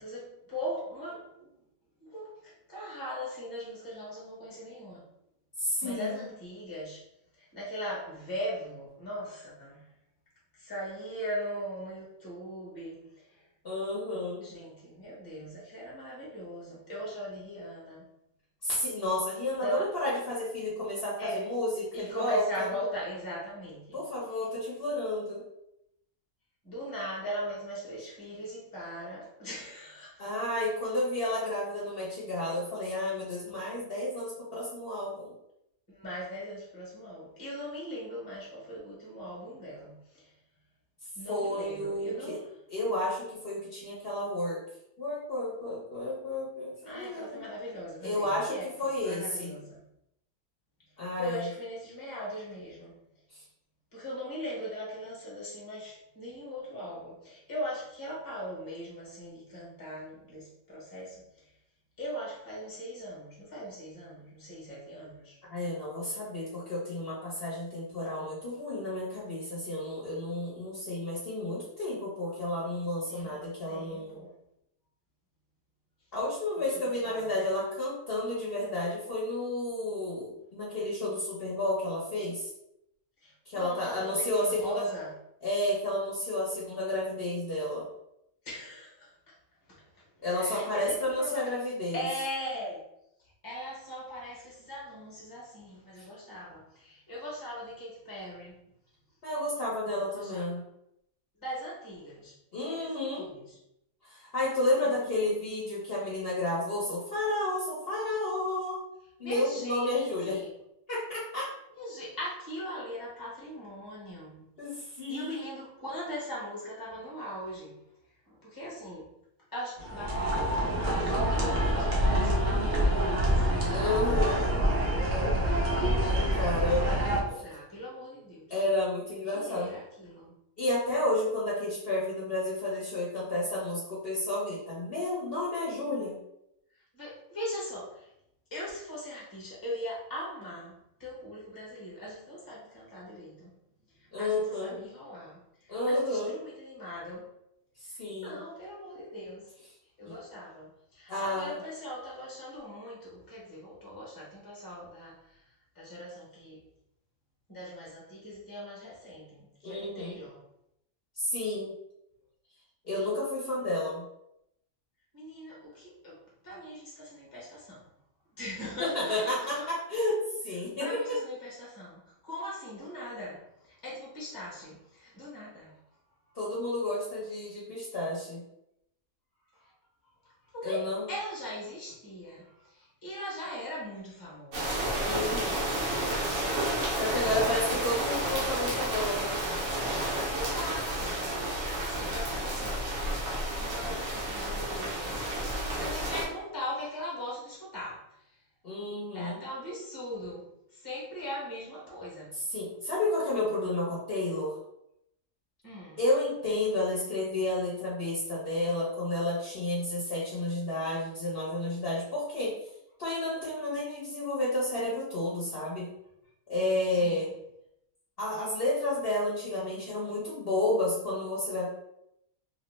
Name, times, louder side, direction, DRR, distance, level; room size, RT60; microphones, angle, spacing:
voice 1, 0.0-1.5 2.0-5.0 5.8-7.0 7.4-9.9 10.6-13.0 13.3-13.4 14.4-18.1 19.6-19.9 21.2-21.5 21.9-24.0 26.6-30.2 35.9-40.3 41.2-42.5 46.8-48.7 49.0-49.8 51.2-52.9 53.9-61.2 62.0-65.4 73.1-73.3 73.7-74.3 76.6-77.4 83.2-85.1 88.4-89.3 89.7-90.0 90.3-91.6 91.9-92.8 93.4-98.6 100.0-100.6 101.4-102.3 102.6-103.6 104.8-104.9 109.2-110.5 111.8-117.8 118.3-119.1 119.5-123.6 125.7-128.6 129.3-130.3 136.9-138.1 138.5-143.5 144.2-147.3 148.2-149.5 150.0-155.4 155.7-156.6 157.5-160.4 165.1-166.2 166.4-167.9 168.4-169.7 170.8-175.8 179.5-179.7 180.5-184.8 186.9-187.6 190.3-191.2 191.5-193.0 193.6-198.0 199.1-200.5 200.7-202.3 205.6-206.0 216.9-217.3, equal, 20° left, -5 dB, 0.8 m, -40 dB
voice 2, 5.6-6.2 13.6-14.4 18.6-22.7 23.9-25.4 30.2-35.3 41.3-42.4 42.7-44.6 45.0-47.4 48.0-49.6 51.0-51.5 53.3-53.4 65.5-74.2 76.1-82.5 83.5-84.8 85.4-87.8 90.2-92.0 99.2-100.6 102.5-103.3 104.0-108.8 109.2-110.4 110.9-111.5 114.6-115.4 123.7-124.5 126.0-126.9 128.5-129.7 130.6-136.2 144.1-144.7 145.7-146.4 147.8-148.4 150.0-150.1 151.1-151.6 159.6-160.2 161.2-161.7 162.8-164.0 168.8-171.2 176.3-178.4 180.6-181.1 185.0-185.7 187.0-189.4 198.6-199.4 202.3-204.6 206.0-212.5 213.0-215.9 216.5-217.3 218.2-221.7, left 1 dB, 50° left, -7 dB, 0.9 m, -31 dB
sound 1, 119.8-127.2, equal, 45° right, 0.6 m, -26 dB
sound 2, 184.5-196.3, right 1 dB, 75° right, 1.2 m, -31 dB
2.8 x 2.0 x 3.0 m, 0.79 s
omnidirectional pair, 1.4 m